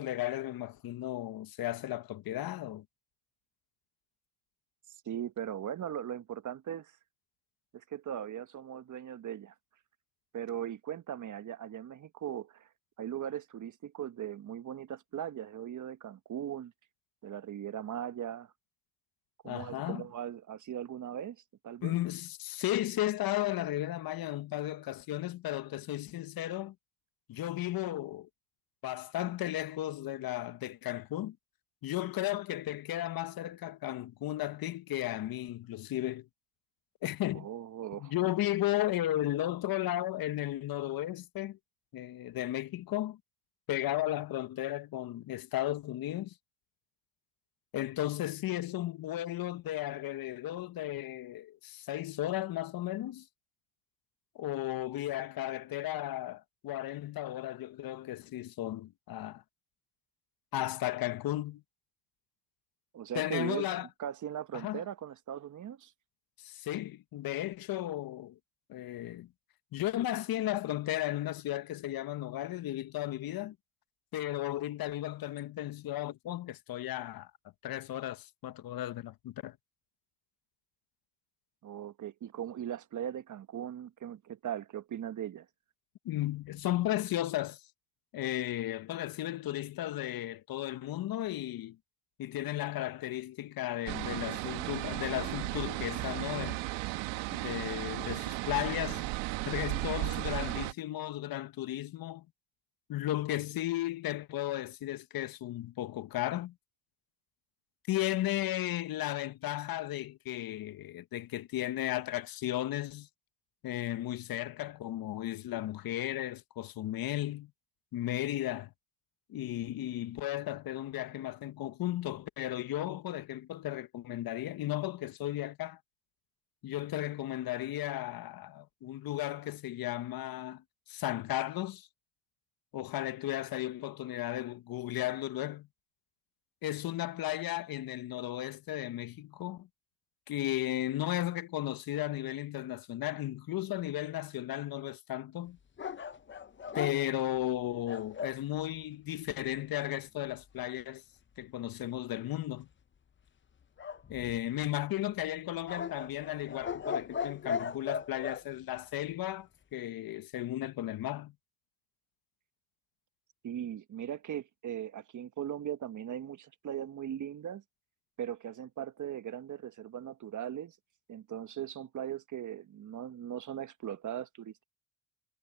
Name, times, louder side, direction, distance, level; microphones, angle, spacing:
voice 1, 0.0-2.8 19.4-20.1 21.8-26.7 27.3-28.3 28.8-31.4 31.8-36.3 37.0-37.5 38.0-41.6 41.9-43.2 43.7-46.3 47.7-53.3 54.3-59.4 60.5-61.6 63.1-63.9 64.5-64.8 66.4-68.4 68.7-69.3 69.7-73.6 74.1-77.3 77.6-79.6 86.0-87.6 88.1-91.8 92.2-96.6 97.3-99.1 99.5-102.3 102.9-106.5 107.9-113.1 113.6-117.5 117.9-118.7 119.3-125.8 126.6-131.9 132.7-135.7 136.6-139.7 140.3-145.6 146.7-151.0 151.4-152.7 154.1-161.3, left 14 dB, 55° left, 1.2 m, -35 dB
voice 2, 5.0-6.9 7.7-9.5 10.3-12.7 13.0-16.7 17.2-18.5 19.4-21.4 21.6-22.0 37.3-38.1 62.9-63.7 64.0-65.9 81.6-85.5 163.4-167.6 168.2-170.8 171.1-174.6, right 10 dB, 45° right, 1.3 m, -39 dB
sound 1, 93.9-100.7, right 22 dB, 75° right, 2.1 m, -35 dB
sound 2, 145.8-148.4 153.8-154.7 155.7-158.4, left 7 dB, 25° left, 0.9 m, -37 dB
hypercardioid pair, 70°, 43 cm